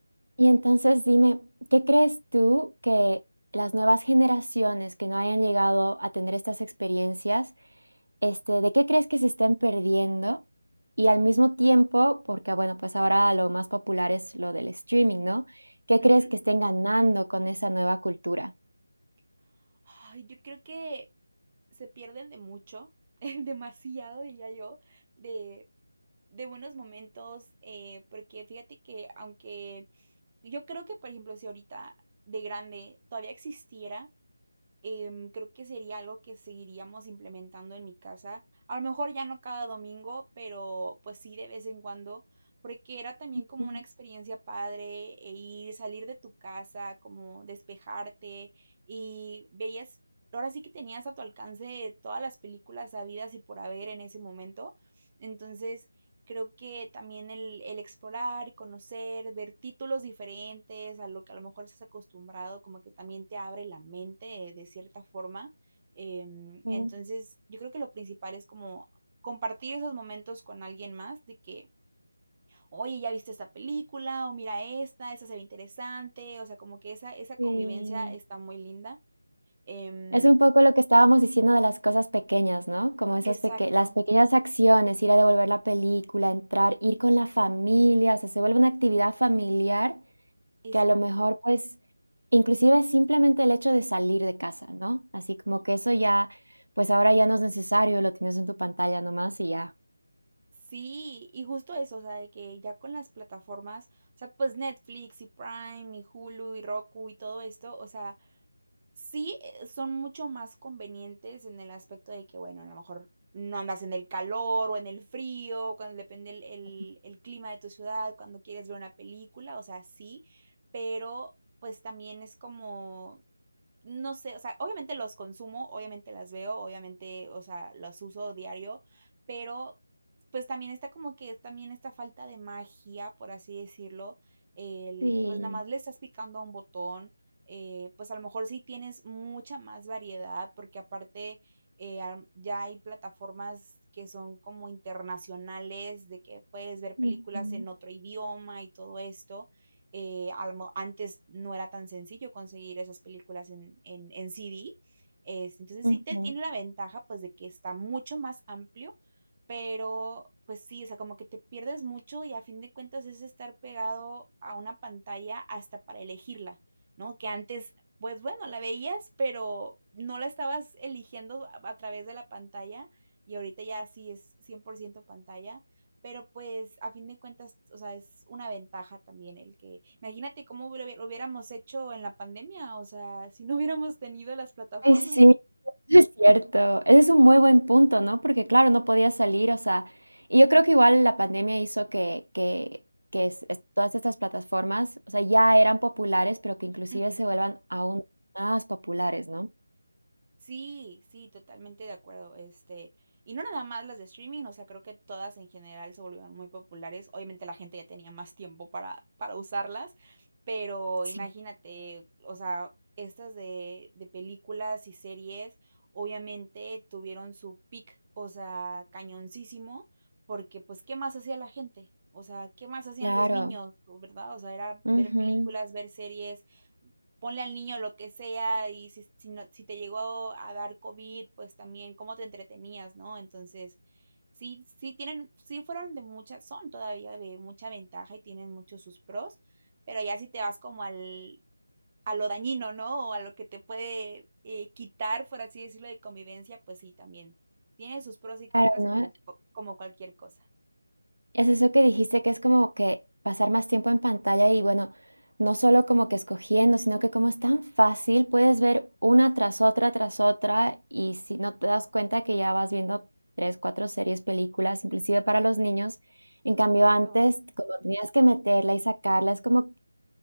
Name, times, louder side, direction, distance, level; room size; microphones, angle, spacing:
voice 1, 0.4-1.4 1.7-3.2 3.5-7.5 8.2-10.4 11.0-15.4 15.9-18.5 43.6-43.8 66.7-66.9 77.4-78.2 80.1-83.3 83.6-90.0 90.7-91.7 92.3-96.3 96.8-99.7 135.0-135.6 147.0-147.6 155.8-156.3 184.8-185.3 185.9-189.9 190.3-192.8 193.1-198.0 198.4-199.5 223.0-223.5 224.9-225.5 248.5-249.1 251.3-253.0 253.3-254.9 255.4-263.0 263.4-265.9 266.4-269.8, right 1 dB, 80° right, 0.4 m, -23 dB
voice 2, 19.9-21.1 21.8-22.9 23.2-25.6 26.3-29.8 30.4-31.9 32.3-34.1 34.8-38.4 38.7-42.2 42.6-49.9 50.3-54.7 55.2-55.8 56.3-65.5 66.0-68.8 69.2-71.7 72.5-79.0 79.7-80.3 83.2-84.0 90.6-91.3 100.7-103.8 104.2-108.1 109.1-113.1 113.3-121.3 121.6-123.2 123.8-129.7 130.3-134.1 134.6-137.1 137.5-141.4 141.8-143.6 143.9-149.5 149.9-154.7 155.2-158.9 159.5-166.6 167.0-167.7 168.0-172.9 173.3-174.2 174.5-175.6 176.0-185.2 196.9-197.2 200.4-202.9 203.3-210.2 210.5-212.7 213.0-215.5 215.9-217.8 218.2-219.8 220.3-221.9 222.1-226.9 227.2-233.7 234.4-239.3 239.9-241.4 242.1-247.3 247.8-249.1 249.5-250.3 266.8-267.2, right 3 dB, 25° right, 0.6 m, -38 dB
3.3 x 2.6 x 2.8 m
figure-of-eight pair, 165°, 0 cm